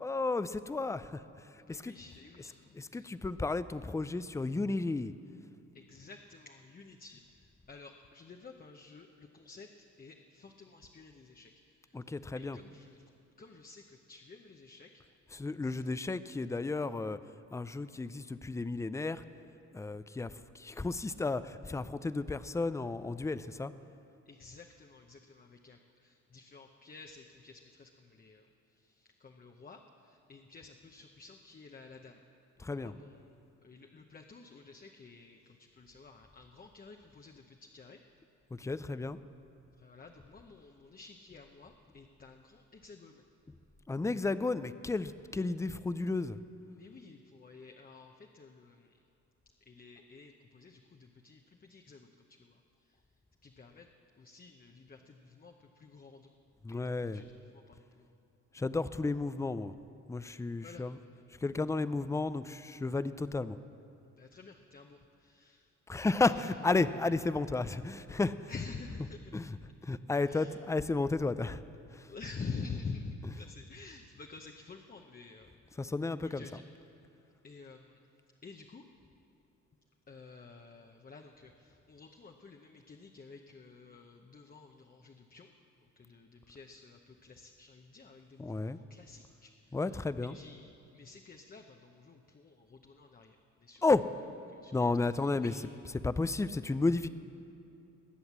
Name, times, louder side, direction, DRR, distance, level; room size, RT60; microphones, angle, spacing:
voice 1, 0.0-1.2 1.7-1.9 2.8-5.1 11.9-12.6 15.3-17.2 17.5-19.2 19.7-23.7 32.6-32.9 38.5-39.2 43.9-46.4 56.6-57.2 58.5-59.8 60.1-61.0 61.4-63.6 65.9-68.3 69.3-69.6 69.8-71.6 71.9-72.1 75.8-76.4 88.4-88.8 89.7-90.3 93.8-94.0 94.7-95.5 96.0-97.1, left 3 dB, 10° left, 14 dB, 0.4 m, -32 dB
voice 2, 1.6-3.3 5.7-9.7 10.0-12.0 12.3-13.0 13.4-15.0 15.6-15.8 24.3-32.2 32.7-33.3 33.6-38.0 39.8-43.2 46.7-49.0 49.6-53.0 53.4-53.9 54.2-56.3 56.7-58.1 60.6-60.9 64.2-65.7 66.3-67.0 68.5-69.3 70.2-70.6 72.1-75.9 76.2-76.6 77.4-78.0 78.4-78.8 80.1-85.5 85.8-93.8 94.5-94.9 95.2-95.7, left 4 dB, 30° left, 3 dB, 0.9 m, -50 dB
21.0 x 7.9 x 7.3 m, 2.8 s
cardioid pair, 90°, 30 cm